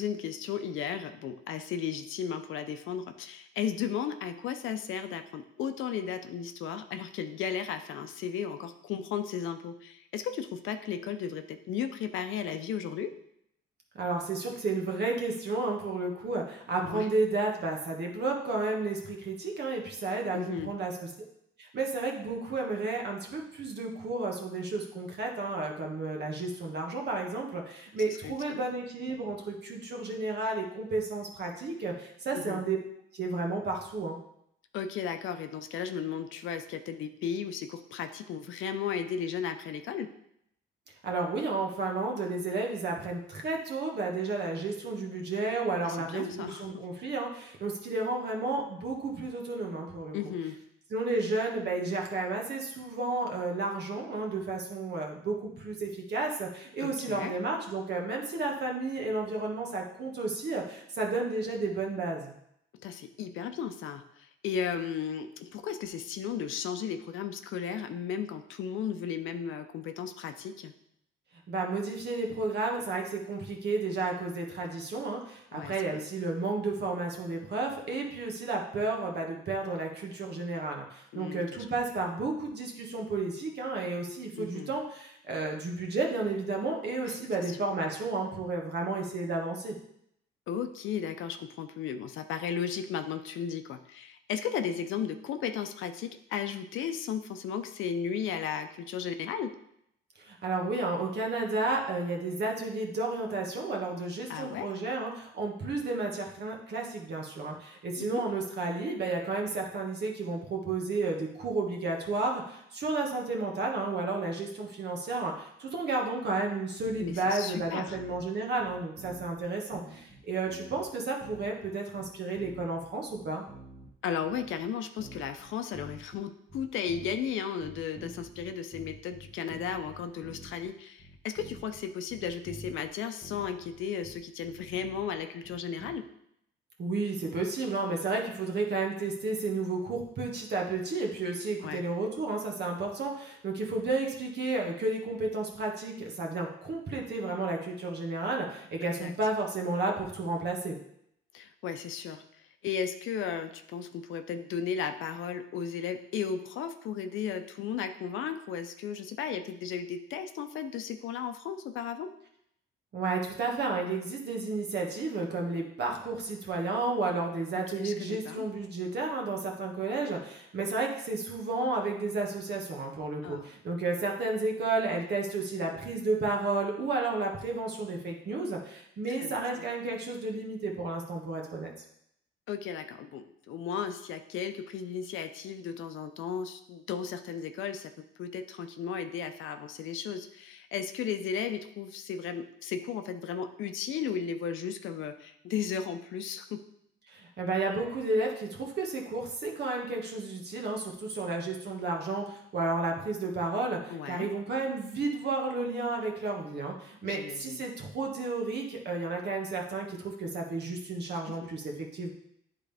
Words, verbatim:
Une question hier, bon, assez légitime hein, pour la défendre. Elle se demande à quoi ça sert d'apprendre autant les dates en histoire alors qu'elle galère à faire un C V ou encore comprendre ses impôts. Est-ce que tu trouves pas que l'école devrait peut-être mieux préparer à la vie aujourd'hui? Alors c'est sûr que c'est une vraie question hein, pour le coup. Apprendre Ouais. des dates, bah, ça développe quand même l'esprit critique hein, et puis ça aide à comprendre Mhm. la société. Mais c'est vrai que beaucoup aimeraient un petit peu plus de cours euh, sur des choses concrètes, hein, euh, comme euh, la gestion de l'argent par exemple. Ce Mais serait trouver le bien. bon équilibre entre culture générale et compétences pratiques, ça c'est un Mhm. débat qui est vraiment partout, hein. Ok, d'accord. Et dans ce cas-là, je me demande, tu vois, est-ce qu'il y a peut-être des pays où ces cours pratiques ont vraiment aidé les jeunes après l'école? Alors oui, en Finlande, les élèves, ils apprennent très tôt bah, déjà la gestion du budget ou Ah, alors c'est la bien ça. résolution de conflits, hein, donc ce qui les rend vraiment beaucoup plus autonomes hein, pour le coup. Mhm. Sinon, les jeunes, bah, ils gèrent quand même assez souvent euh, l'argent hein, de façon euh, beaucoup plus efficace et Ok. aussi leur démarche. Donc euh, même si la famille et l'environnement, ça compte aussi, euh, ça donne déjà des bonnes bases. Putain, c'est hyper bien ça. Et hem, pourquoi est-ce que c'est si long de changer les programmes scolaires, même quand tout le monde veut les mêmes, heu, compétences pratiques? Bah, modifier les programmes, c'est vrai que c'est compliqué déjà à cause des traditions, hein. Ouais, Après, il c'est y a vrai. aussi le manque de formation des profs et puis aussi la peur euh, bah, de perdre la culture générale. Donc, Mmh, euh, tout je passe comprends. par beaucoup de discussions politiques hein, et aussi il faut du Mmh. temps, euh, du budget bien évidemment et aussi bah, C'est des sûr. formations hein, pour euh, vraiment essayer d'avancer. OK, d'accord, je comprends un peu mieux. Bon, ça paraît logique maintenant que tu me dis, quoi. Est-ce que tu as des exemples de compétences pratiques ajoutées sans forcément que c'est nuit à la culture générale? Alors oui, hein, au Canada, heu, il y a des ateliers d'orientation ou alors de gestion Ah de ouais? projet, hein, en plus des matières cla classiques bien sûr, hein. Et sinon en Mmh. Australie, bah, il y a quand même certains lycées qui vont proposer, heu, des cours obligatoires sur la santé mentale, hein, ou alors la gestion financière, hein, tout en gardant quand même une solide Mais c'est base, bah, super! d'enseignement général, hein, donc ça c'est intéressant. Et heu, tu penses que ça pourrait peut-être inspirer l'école en France ou pas? Alors ouais, carrément, je pense que la France, elle aurait vraiment tout à y gagner, hein, de de s'inspirer de ces méthodes du Canada ou encore de l'Australie. Est-ce que tu crois que c'est possible d'ajouter ces matières sans inquiéter, heu, ceux qui tiennent vraiment à la culture générale? Oui, c'est possible, hein, mais c'est vrai qu'il faudrait quand même tester ces nouveaux cours petit à petit et puis aussi écouter Ouais. les retours, hein, ça c'est important. Donc il faut bien expliquer euh, que les compétences pratiques, ça vient compléter vraiment la culture générale et qu'elles sont Exact. pas forcément là pour tout remplacer. Ouais, c'est sûr. Et est-ce que, heu, tu penses qu'on pourrait peut-être donner la parole aux élèves et aux profs pour aider, heu, tout le monde à convaincre? Ou est-ce que, je sais pas, il y a peut-être déjà eu des tests, en fait, de ces cours-là en France auparavant? Ouais, tout à fait, hein. Il existe des initiatives comme les parcours citoyens ou alors des OK, ateliers je de connais pas. gestion budgétaire hein, dans certains collèges, mais c'est vrai que c'est souvent avec des associations hein, pour le coup. Ah. Donc euh, certaines écoles, elles testent aussi la prise de parole ou alors la prévention des fake news, mais Très ça bien reste ça. quand même quelque chose de limité pour l'instant, pour être honnête. OK, d'accord. Bon, au moins, s'il y a quelques prises d'initiative de temps en temps s dans certaines écoles, ça peut peut-être tranquillement aider à faire avancer les choses. Est-ce que les élèves, ils trouvent ces vraim ces cours, en fait, vraiment utiles ou ils les voient juste comme, heu, des heures en plus? Eh ben, il y a beaucoup d'élèves qui trouvent que ces cours, c'est quand même quelque chose d'utile, hein, surtout sur la gestion de l'argent ou alors la prise de parole, car ils Ouais, vont quand même vite voir le lien avec leur vie, hein. Mais si j'imagine. c'est trop théorique, euh, il y en a quand même certains qui trouvent que ça fait juste une charge en plus, effectivement.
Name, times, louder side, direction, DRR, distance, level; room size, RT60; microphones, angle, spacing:
voice 1, 0.0-13.1 16.8-17.1 20.3-20.7 28.2-28.6 32.3-32.6 34.7-40.1 45.8-46.8 50.1-50.6 56.8-57.4 62.8-70.7 75.5-76.0 81.1-81.7 84.4-84.7 87.1-87.2 87.5-87.6 90.5-99.6 104.3-104.7 108.0-108.2 117.0-118.0 124.0-136.0 141.6-141.8 148.8-149.1 151.3-152.2 152.6-162.1 167.5-168.5 173.2-173.5 179.1-179.6 182.5-187.9 188.2-196.6 203.9-204.3 207.0-207.6 211.3-211.4, left 8 dB, 80° left, 8 dB, 0.6 m, -35 dB
voice 2, 13.9-21.1 21.6-32.8 33.1-34.2 41.0-50.2 50.9-62.3 71.5-89.8 100.2-123.4 136.8-150.8 162.9-181.7 197.1-212.1, right 3 dB, 55° right, 1 dB, 1.5 m, -32 dB
sound 1, 116.8-117.2 117.5-118.3 118.6-119.4 119.7-120.9 121.2-121.7 122.0-123.9 124.2-124.6 125.0-126.2 126.5-127.3 127.6-130.7 131.0-131.8 132.1-132.9 133.2-135.9, right 1 dB, 20° right, 1.4 m, -48 dB
9.9 x 3.8 x 3.5 m, 0.74 s
cardioid pair, 90°, 20 cm